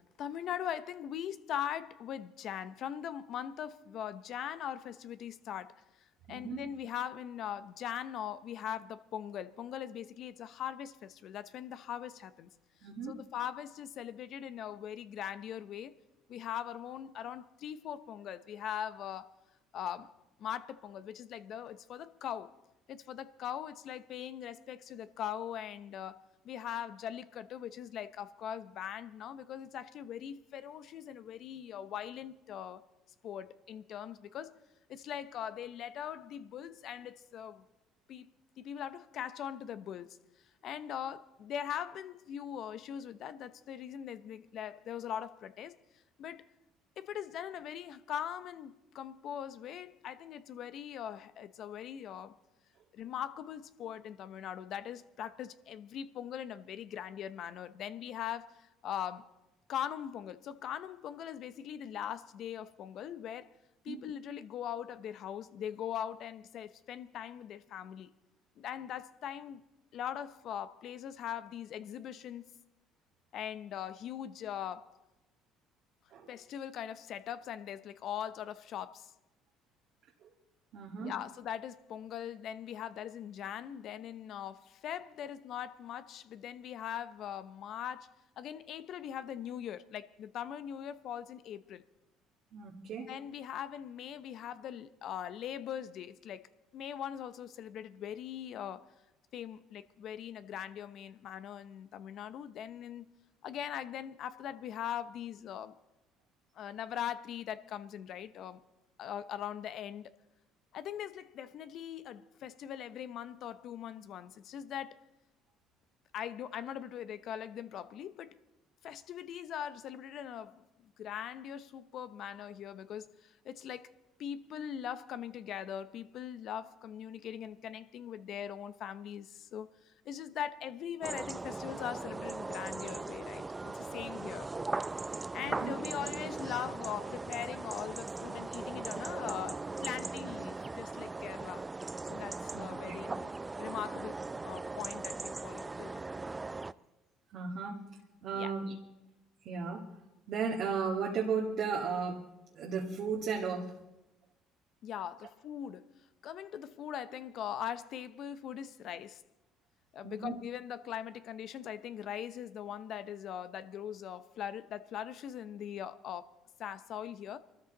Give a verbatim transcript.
Tamil Nadu, I think we start with Jan. From the month of uh, Jan, our festivities start. And then we have in uh, Jan, uh, we have the Pongal. Pongal is basically, it's a harvest festival. That's when the harvest happens. So the harvest is celebrated in a very grandeur way. We have around, around three, four Pongals. We have uh, uh, Mata Pongal, which is like the, it's for the cow. It's for the cow. It's like paying respects to the cow, and uh, we have Jallikattu, which is like, of course, banned now because it's actually a very ferocious and a very uh, violent uh, sport in terms, because it's like uh, they let out the bulls, and it's uh, pe- the people have to catch on to the bulls. And uh, there have been few uh, issues with that. That's the reason there's like, like, there was a lot of protest. But if it is done in a very calm and composed way, I think it's very uh, it's a very uh, remarkable sport in Tamil Nadu that is practiced every Pongal in a very grandeur manner. Then we have um, Kanum Pongal. So Kanum Pongal is basically the last day of Pongal, where people literally go out of their house, they go out and say, spend time with their family. And that's time a lot of uh, places have these exhibitions and uh, huge uh, festival kind of setups, and there's like all sort of shops. Uh-huh. Yeah, so that is Pongal. Then we have that is in Jan. Then in uh, Feb there is not much, but then we have uh, March. Again, April we have the New Year. Like the Tamil New Year falls in April. Okay. Then we have in May we have the uh, Labor's Day. It's like May one is also celebrated very uh, fame, like very in a grandeur main manner in Tamil Nadu. Then in again, I, then after that we have these uh, uh, Navaratri that comes in, right, um, uh, around the end. I think there's like definitely a festival every month or two months once. It's just that I don't, I'm not able to recollect them properly, but festivities are celebrated in a grandeur, superb manner here, because it's like people love coming together, people love communicating and connecting with their own families. So it's just that everywhere I think festivals are celebrated in a grandeur way, right? It's the same here. And uh, we always love uh, preparing all the food and eating it on a uh, plantain leaf, just like Kerala. So that's a very remarkable uh, point that we follow. Uh-huh. Yeah. Um, yeah. Then uh, what about the uh, the foods and all? Yeah, the food. Coming to the food, I think uh, our staple food is rice. Uh, because given the climatic conditions, I think rice is the one that is uh, that grows uh, flour- that flourishes in the uh, uh, sa- soil here.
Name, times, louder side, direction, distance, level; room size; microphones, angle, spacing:
voice 1, 0.2-12.5 13.0-15.9 16.3-19.3 19.7-22.6 22.9-26.2 26.4-32.8 33.2-34.6 34.9-37.6 38.1-38.3 38.6-40.2 40.6-45.8 46.2-46.4 47.0-52.4 52.9-59.3 59.7-63.5 63.8-68.1 68.6-69.6 69.9-72.5 73.3-74.9 76.3-79.1 81.0-91.8 93.1-96.4 96.7-98.8 99.3-103.1 103.4-105.8 106.5-108.6 109.0-110.1 110.7-115.0 116.1-118.4 118.8-123.9 124.2-134.5 135.3-141.7 142.1-143.3 143.6-146.0 148.3-148.5 154.8-155.9 156.2-159.2 159.9-167.4, left 9 dB, 60° left, 0.8 m, -41 dB
voice 2, 6.3-6.7 12.8-13.2 63.9-64.0 76.1-76.3 80.2-80.3 80.7-81.1 92.5-93.1 135.4-135.8 142.5-142.9 147.3-147.9 148.2-148.8 149.5-149.9 150.3-152.3 152.5-153.7 160.0-160.3, right 5 dB, 65° right, 1.8 m, -35 dB
sound 1, 131.0-146.7, right 3 dB, 20° right, 0.5 m, -39 dB
23.0 x 13.0 x 4.0 m
supercardioid pair, 75°, 0 cm